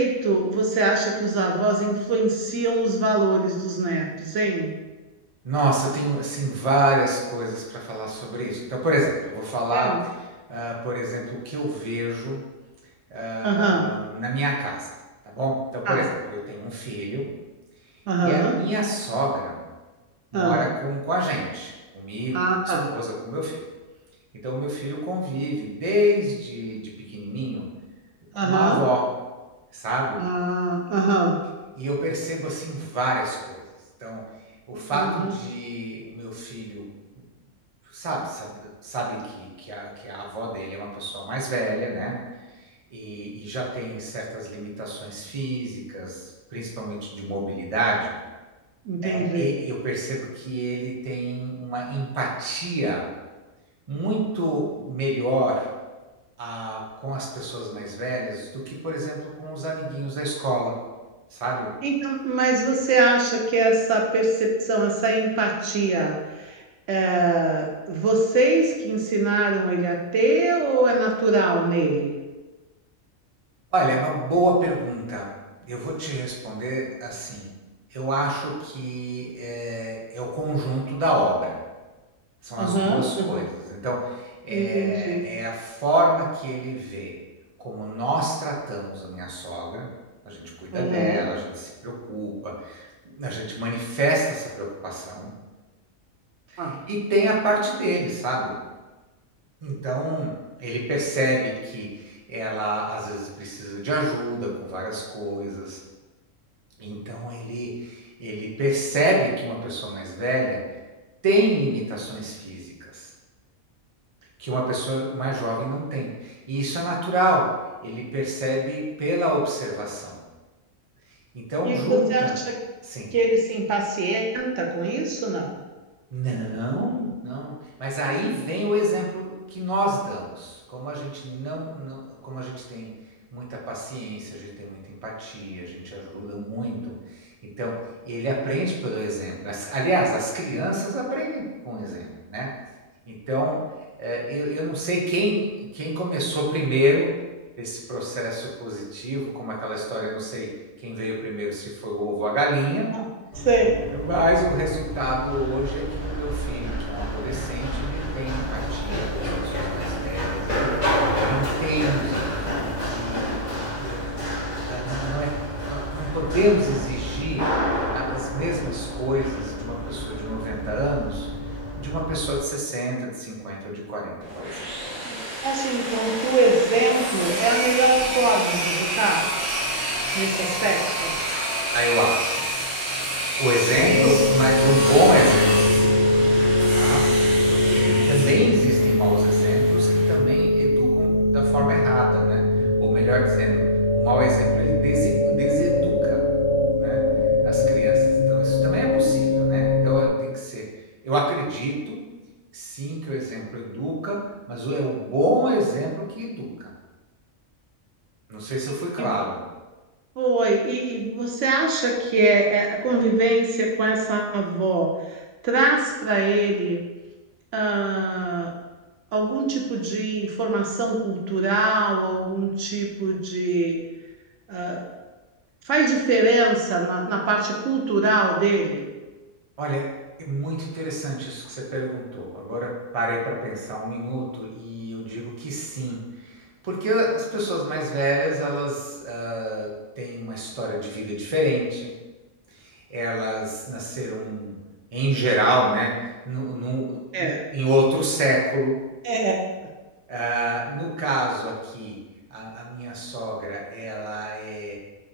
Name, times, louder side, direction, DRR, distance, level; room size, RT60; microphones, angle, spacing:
voice 1, 0.0-4.7 9.7-10.0 13.4-13.9 15.9-16.0 18.1-18.5 20.3-20.6 22.3-22.9 28.3-28.8 30.2-31.4 34.9-35.3 48.9-49.5 61.8-66.6 66.9-72.2 82.6-83.4 84.5-85.2 90.7-91.2 96.6-96.8 121.6-122.3 123.1-125.5 152.9-153.1 153.4-153.7 175.0-175.1 175.4-179.2 180.1-181.1 209.0-209.1 210.2-215.2 215.4-216.8 217.5-218.5 219.1-223.8 224.5-224.8 225.7-228.9 247.1-247.4 249.0-249.4, right 2 dB, 75° right, 1 dB, 0.9 m, -22 dB
voice 2, 5.4-10.1 10.5-12.4 13.1-14.9 15.3-17.3 18.2-19.6 20.3-22.4 22.6-23.6 24.4-26.8 27.1-27.7 28.4-29.1 29.7-30.2 31.8-33.6 34.0-34.2 34.7-36.8 37.2-37.3 37.9-42.2 42.9-48.1 49.0-53.0 53.9-55.7 56.4-60.8 61.3-61.7 73.7-75.3 75.6-77.5 77.9-81.6 82.4-87.2 87.6-89.9 90.3-92.9 93.2-95.3 96.5-98.6 99.6-100.3 100.6-105.8 106.8-110.6 111.2-113.1 114.4-117.5 117.8-120.2 121.3-122.4 122.8-123.1 126.1-132.9 133.3-137.3 137.6-137.8 138.0-142.5 143.1-143.6 144.0-147.1 147.6-150.5 150.8-152.9 153.9-160.7 161.2-162.3 162.8-163.4 163.7-164.0 164.7-165.3 165.7-167.5 167.9-171.3 171.8-174.6 181.7-182.5 182.9-183.0 183.4-185.8 186.7-196.2 196.8-197.0 197.4-200.7 201.0-202.0 202.5-206.7 208.3-209.4 229.6-229.9 230.2-241.9 242.6-244.6 244.9-248.8 250.1-252.0 252.3-254.8, right 1 dB, 35° right, -3 dB, 0.6 m, -27 dB
Run, 153.3-172.4, equal, 30° left, 1.5 m, -29 dB
sound 1, 174.2-190.1, right 1 dB, 60° right, 1.5 m, -28 dB
sound 2, 183.7-200.1, left 2 dB, 70° left, 0.9 m, -20 dB
5.0 x 2.5 x 2.6 m, 1.2 s
omnidirectional pair, 1.3 m